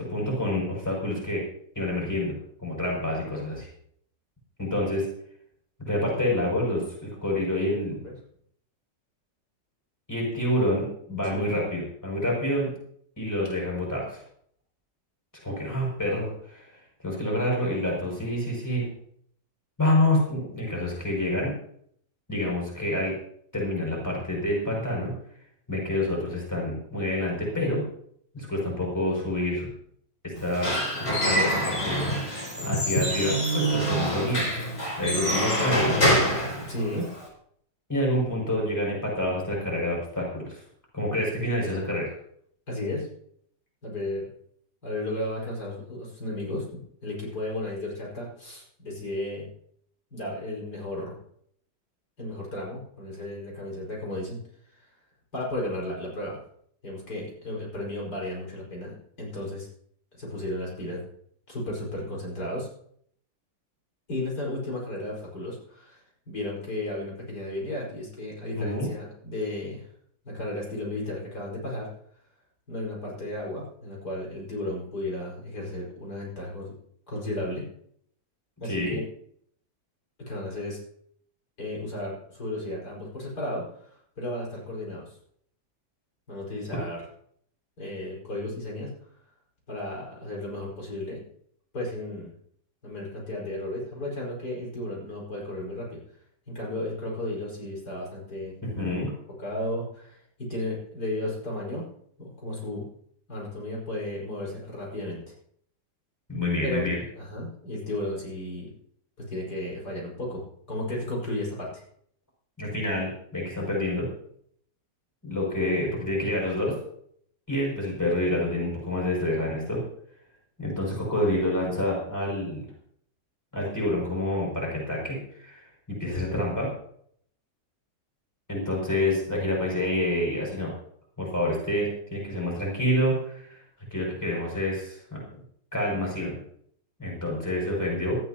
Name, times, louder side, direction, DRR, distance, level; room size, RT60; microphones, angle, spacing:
voice 1, 0.0-1.4 1.7-2.3 2.6-3.7 4.6-5.1 5.8-8.0 10.1-12.7 13.2-14.2 15.4-16.7 17.0-18.8 19.8-21.5 22.3-23.1 23.5-25.1 25.7-27.9 28.3-29.7 30.2-30.7 31.1-34.5 34.9-35.9 37.9-40.6 40.9-42.1 68.5-68.9 78.6-79.0 98.6-99.1 106.3-107.0 112.6-114.1 115.2-116.7 117.5-119.8 120.6-122.7 123.5-126.7 128.5-130.7 131.2-133.6 133.9-135.4 135.7-136.4 137.0-138.1, left 1 dB, 10° left, -2 dB, 6.5 m, -28 dB
Squeak / Wood, 30.4-37.3, equal, 40° left, 4.6 m, -26 dB
voice 2, 35.8-36.1 36.5-37.1 42.7-43.1 43.8-44.3 44.8-49.5 50.1-51.2 52.2-54.4 54.8-54.9 55.3-56.4 56.8-59.7 60.1-61.0 61.5-62.7 64.1-66.0 66.3-69.9 70.3-71.9 72.7-76.7 77.1-77.6 78.6-79.1 80.3-80.8 81.6-85.1 86.3-87.0 87.8-88.9 89.7-91.2 91.7-92.3 92.8-96.0 96.5-98.6 99.4-101.8 102.2-102.8 103.3-105.3 106.6-106.9 107.2-108.7 109.3-110.4 110.7-111.8, left 1 dB, 65° left, -3 dB, 6.0 m, -34 dB
18.5 x 13.5 x 3.0 m, 0.65 s
omnidirectional pair, 1.9 m